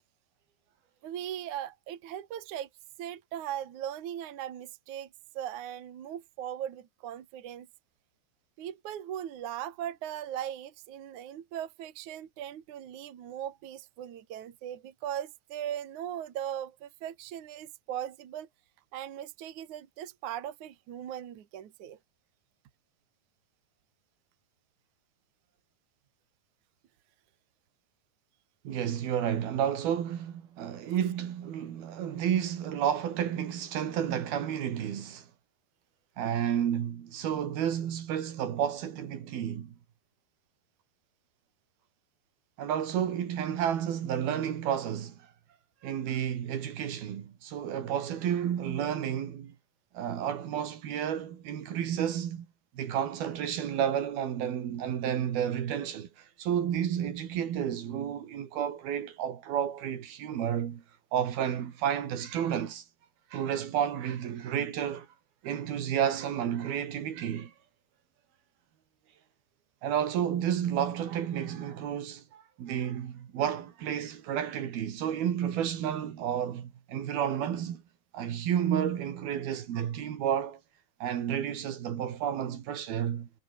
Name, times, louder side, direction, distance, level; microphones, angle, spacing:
voice 1, 1.0-2.7 3.0-5.1 5.3-7.7 8.6-18.5 18.9-22.0, right 10 dB, 55° right, 3.1 m, -39 dB
voice 2, 28.7-35.3 36.2-39.8 42.6-45.3 45.8-49.5 49.9-52.5 52.8-60.8 61.1-62.8 63.3-65.1 65.4-67.5 69.8-77.8 78.1-80.6 81.0-83.3, right 9 dB, 70° right, 4.1 m, -31 dB
omnidirectional pair, 4.5 m